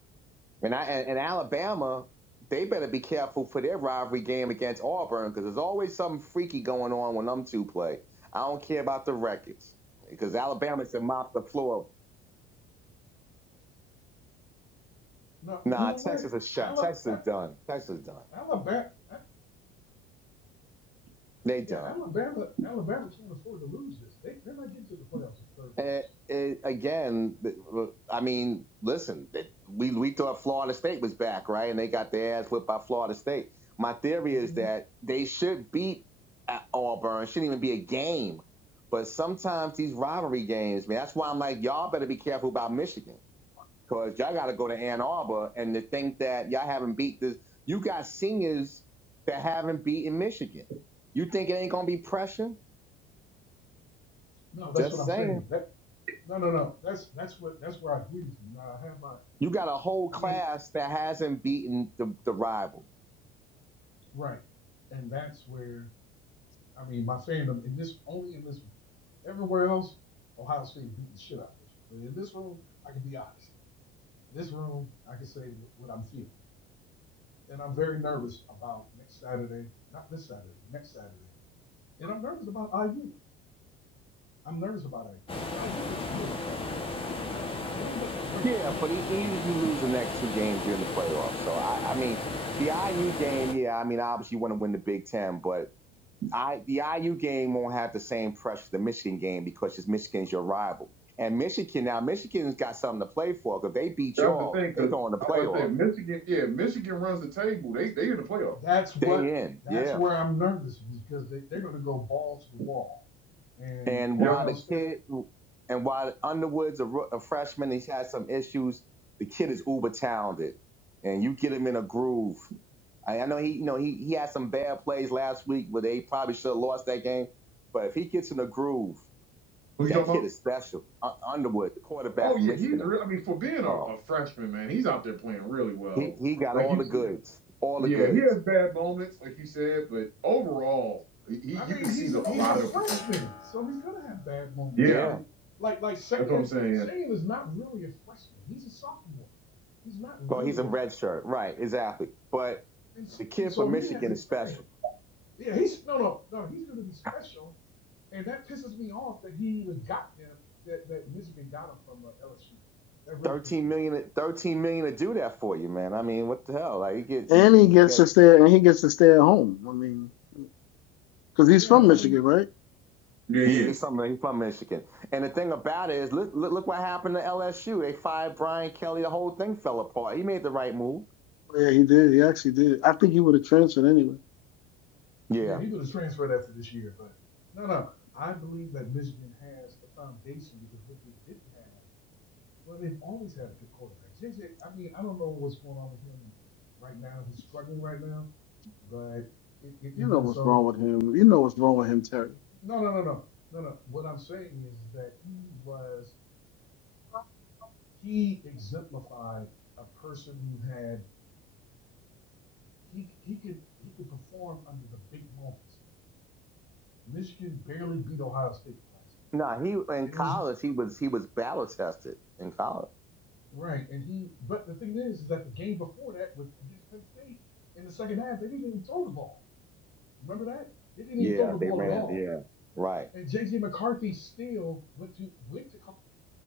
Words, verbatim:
And I and, and Alabama, they better be careful for their rivalry game against Auburn, because there's always something freaky going on when them two play. I don't care about the records, because Alabama should mop the floor. No, nah, Texas is shut. Texas is done. Texas is done. Alabama. They done. Yeah, Alabama, Alabama can't afford to lose this. They, they're not getting to the playoffs at third. And, and again, I mean, listen, we we thought Florida State was back, right? And they got their ass whipped by Florida State. My theory is mm-hmm. that they should beat Auburn. It shouldn't even be a game. But sometimes these rivalry games, man, that's why I'm like, y'all better be careful about Michigan. Because y'all got to go to Ann Arbor, and to think that y'all haven't beat this. You got seniors that haven't beaten Michigan. You think it ain't going to be pressure? No, that's Just what I'm saying. saying. That, no, no, no. That's that's what that's where I agree with you. Now, I have my. You got a whole class that hasn't beaten the, the rival. Right, and that's where, I mean, my fandom in this only in this room. Everywhere else, Ohio State beat the shit out of us. But in this room, I can be honest. In this room, I can say what I'm feeling, and I'm very nervous about next Saturday. Not this Saturday, next Saturday. And I'm nervous about I U. I'm nervous about I U. Yeah, but he easily lose the next two games during the playoffs. So, I, I mean, the I U game, yeah, I mean, obviously you want to win the Big Ten, but I, the I U game won't have the same pressure as the Michigan game because it's Michigan's your rival. And Michigan, now, Michigan's got something to play for because they beat y'all, the they're going to playoffs. Michigan, yeah, Michigan runs the table. They they in the playoffs. That's what, in. That's yeah. where I'm nervous because they, they're going to go balls to the wall. And, and while the kid, and while Underwood's a, a freshman, he's had some issues. The kid is uber talented, and you get him in a groove. I, I know he, you know, he he had some bad plays last week where they probably should have lost that game, but if he gets in a groove. That kid is special. Uh, Underwood, the quarterback. Oh, yeah, he's real, I mean, for being a, a freshman, man, he's out there playing really well. He, he got like all the goods. All the yeah, goods. Yeah, he has bad moments, like you said, but overall, he, he, you mean, can see a lot of freshman, so he's going to have bad moments. Yeah. yeah. Like, like Shane, That's what I'm saying. Shane is not really a freshman. He's a sophomore. He's not really Well, he's a red shirt. Right, exactly. But so, the kid so from Michigan is special. Yeah, he's, no, no, no, he's going to be special. And that pisses me off that he even got them, that, that Michigan got him from uh, L S U. Really thirteen million, thirteen million to do that for you, man. I mean, what the hell? Like, he gets, and he gets to stay, and he gets to stay at home. I mean, because he's yeah, from Michigan, right? Yeah, he he's from, he's from Michigan. And the thing about it is, look, look, look what happened to L S U. They fired Brian Kelly. The whole thing fell apart. He made the right move. Yeah, he did. He actually did. I think he would have transferred anyway. Yeah, yeah he would have transferred after this year, but no, no. I believe that Michigan has the foundation because what they didn't have, well, they've always had a good quarterback. J J, I mean, I don't know what's going on with him right now. He's struggling right now, but it, it, you know what's so, wrong with him. You know what's wrong with him, Terry. No, no, no, no, no, no. What I'm saying is that he was, he exemplified a person who had, he he could he could perform under the big moments. Michigan barely beat Ohio State. No, nah, he in college he was he was battle tested in college. Right, and he. But the thing is, is that the game before that was against Penn State in the second half, they didn't even throw the ball. Remember that? They didn't even yeah, throw the they ball ran. At all. Yeah, right. And J J McCarthy still went to went to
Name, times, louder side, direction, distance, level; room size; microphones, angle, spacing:
voice 1, 0.6-2.1 2.5-8.0 8.3-9.4 10.2-11.8 15.7-18.0 21.4-21.9 25.8-33.5 33.8-36.0 36.5-38.4 38.9-43.2 43.9-47.4 47.7-48.8 49.3-50.6 51.1-52.6 54.8-55.4 59.4-62.8 88.4-92.2 92.6-95.7 96.3-100.9 101.2-105.7 109.0-110.0 113.9-115.2 115.7-118.8 119.3-120.5 121.0-122.5 123.0-127.3 127.7-128.9 129.9-132.9 133.6-133.9 136.0-138.2 144.9-145.2 150.3-152.6 153.2-154.6 157.0-157.1 163.2-168.1 173.4-181.0 185.3-185.6 207.6-207.7 219.3-222.9 231.2-232.4 232.8-233.1, right 2 dB, 10° right, 0.4 m, -30 dB
voice 2, 15.4-16.2 16.6-17.2 18.3-18.8 21.7-25.7 34.3-34.7 54.5-55.6 56.3-59.2 60.1-60.3 64.1-64.4 64.9-65.9 66.8-68.6 69.2-69.9 70.4-71.5 71.9-72.6 72.8-73.3 74.3-76.3 77.5-81.3 82.0-83.1 84.4-85.2 85.6-86.4 87.8-89.2 108.5-109.2 109.6-113.0 113.6-114.8 141.6-145.2 145.6-146.5 146.8-149.2 149.8-150.7 153.0-154.6 155.4-157.5 158.1-160.4 160.6-162.5 163.1-163.3 171.5-172.2 185.4-187.1 187.5-191.8 192.6-193.9 194.2-196.3 196.8-198.2 198.8-199.2 199.6-200.6 202.6-203.2 203.5-206.0 208.0-209.5 209.8-211.0 212.9-215.5 217.1-218.8 220.0-220.4 223.5-227.3 227.8-229.4 230.2-230.7 231.0-232.2 233.1-235.9, left 5 dB, 35° left, 2.8 m, -35 dB
sound 1, 85.3-93.5, left 2 dB, 15° left, 1.6 m, -34 dB
voice 3, 104.2-104.9 105.2-108.5 114.2-114.4 129.8-130.2 132.2-136.1 136.5-137.0 137.8-141.0 141.3-143.0 144.8-145.1 146.3-146.9 173.3-173.7, right 5 dB, 45° right, 3.1 m, -28 dB
sound 2, 141.8-144.5, left 2 dB, 85° left, 1.0 m, -38 dB
voice 4, 167.3-170.1 170.4-170.5 171.4-172.5 181.5-184.2 200.0-202.3, left 18 dB, 65° left, 0.5 m, -19 dB
8.1 x 4.2 x 3.4 m
figure-of-eight pair, 60°, 31 cm